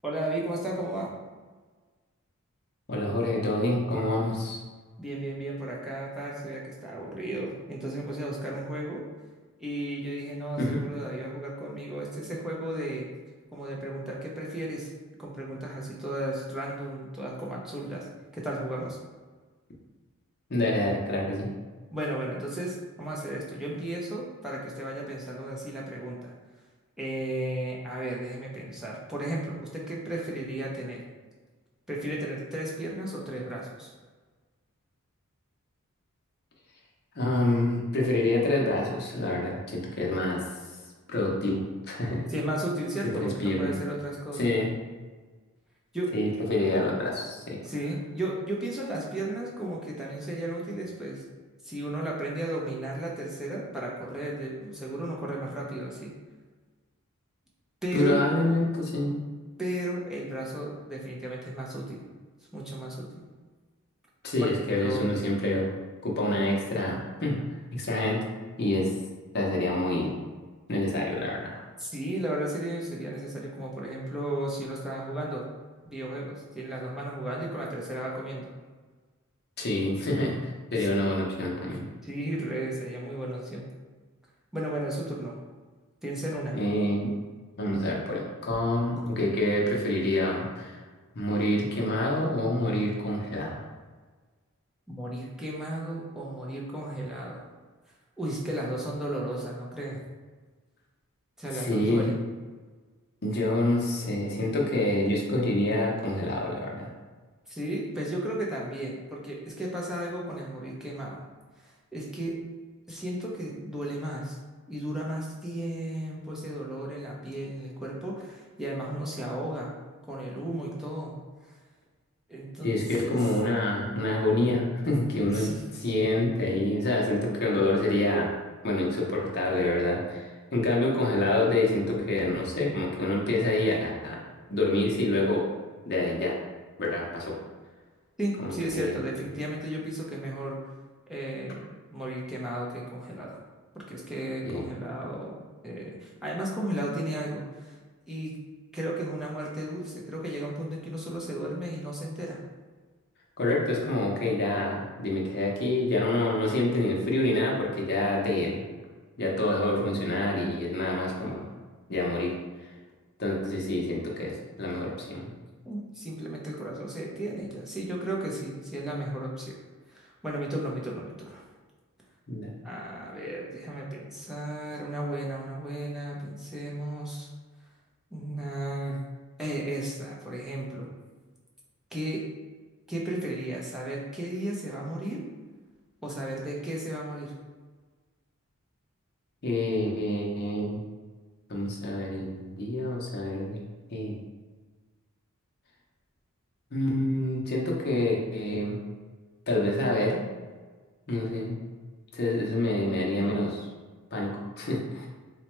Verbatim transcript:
Hola David, ¿cómo está? ¿Cómo va? Hola Jorge, ¿todo bien? ¿Cómo vamos? Bien, bien, bien, por acá, parce, veía que estaba aburrido. Entonces me puse a buscar un juego y yo dije, no, seguro Ujú. David va a jugar conmigo. Este es el juego de, como de preguntar qué prefieres, con preguntas así todas random, todas como absurdas. ¿Qué tal jugamos? Dale, dale, claro que sí. Bueno, bueno, entonces vamos a hacer esto. Yo empiezo para que usted vaya pensando así la pregunta. Eh, a ver, déjeme pensar. Por ejemplo, ¿usted qué preferiría tener? ¿Prefiere tener tres piernas o tres brazos? Am, preferiría tres brazos, la verdad. Siento que es más productivo Si es más útil, que ¿cierto? tres Porque uno puede hacer piernas. otras cosas. Sí, Yo, sí, preferiría los brazos, sí. sí, yo, yo pienso en las piernas como que también serían útiles, pues, si uno la aprende a dominar la tercera para correr, de- seguro uno corre más rápido así. Pero, Probablemente sí. pero el brazo definitivamente es más útil, es mucho más útil. Sí, es que a veces uno Porque, siempre ocupa una extra, extra hand y es, sería muy necesario, la verdad. sí, la verdad sería, sería necesario, como por ejemplo, si uno está jugando videojuegos, tiene las dos manos jugando y con la tercera va comiendo. Sí, sería una buena opción también. Sí, re, sería muy buena opción. Bueno, bueno, es su turno. Piensa en una. Eh, Vamos a ver por acá. Ok, ¿qué preferiría? ¿Morir quemado o morir congelado? ¿Morir quemado o morir congelado? Uy, es que las dos son dolorosas, ¿no crees? O sea, las dos Sí, duelen. yo no sé, siento que yo escogería congelado, la verdad. Sí, pues yo creo que también, porque es que pasa algo con el morir quemado. Es que siento que duele más y dura más tiempo ese dolor en la piel, en el cuerpo, y además uno se ahoga con el humo y todo. Sí, es que es como Entonces, una, una agonía que uno sí, siente ahí, o sea, siento que el dolor sería, bueno, insoportable, ¿verdad? En cambio, congelado, de ahí siento que, no sé, como que uno empieza ahí a, a dormirse y luego, de ya, ¿verdad? Pasó, sí, como sí es cierto. que, Definitivamente yo pienso que es mejor eh, morir quemado que congelado, porque es que sí, congelado, eh, además congelado tiene algo. Y creo que es una muerte dulce. Creo que llega un punto en que uno solo se duerme y no se entera. correcto, es como, ok, ya, de me quedé aquí, ya no, no siente ni el frío ni nada, porque ya, de, ya todo dejó de funcionar y es nada más como, ya morir. Entonces sí, siento que es la mejor opción. Simplemente el corazón se detiene y ya. Sí, yo creo que sí, sí es la mejor opción. Bueno, mi turno, mi turno, mi turno. Da- A ver, déjame pensar. Una buena, una buena. Pensemos. Una. eh, esta, por ejemplo. ¿Qué, qué preferirías? ¿Saber qué día se va a morir o saber de qué se va a morir? Eh, Vamos a ver el día, vamos a ver de qué. Mm, siento que eh, tal vez a ver, no sé, entonces eso me, me haría menos pánico.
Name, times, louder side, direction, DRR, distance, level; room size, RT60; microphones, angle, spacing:
voice 1, 0.0-1.1 5.0-9.0 9.6-13.1 13.5-14.9 15.2-18.1 18.3-19.0 21.9-26.3 27.0-31.0 31.9-33.9 42.3-44.4 45.9-46.1 47.6-51.2 51.6-56.1 57.8-58.2 59.6-62.0 62.5-63.2 64.4-65.1 71.8-75.4 75.9-78.5 80.8-80.9 82.0-83.6 84.5-85.4 86.0-86.6 94.9-97.4 98.2-100.0 101.4-102.1 107.5-111.2 111.6-112.4 112.9-114.4 114.7-119.7 120.1-121.1 122.3-123.2 125.3-125.6 138.2-140.6 141.1-143.4 143.8-145.4 145.6-147.8 148.1-148.4 148.7-152.4 165.7-169.5 169.9-171.4 172.6-177.3 178.1-179.0 179.4-180.9 181.9-182.2 182.9-185.2 186.0-187.3, right 1 dB, ahead, -5 dB, 0.6 m, -34 dB
voice 2, 2.9-4.6 10.6-10.8 20.5-21.5 37.1-40.4 41.1-42.3 43.1-43.7 44.4-44.7 46.1-47.6 57.9-59.2 64.2-65.7 66.0-67.4 67.7-68.2 68.6-68.9 69.3-70.1 70.7-71.6 79.6-81.9 86.5-87.1 87.6-90.8 91.1-93.6 101.5-102.1 103.2-106.9 122.6-125.5 125.8-128.3 128.6-134.2 134.5-135.5 135.9-136.4 136.8-137.4 138.4-139.0 144.4-144.6 153.4-158.7 159.2-161.4 161.9-162.3 163.2-165.3 172.3-172.5 189.4-190.8 191.5-193.6 193.9-194.2 196.7-198.8 199.5-200.2 201.1-201.6 202.1-203.7 204.1-205.1, left 1 dB, 45° left, -2 dB, 0.7 m, -27 dB
4.0 x 2.2 x 3.0 m, 1.4 s
head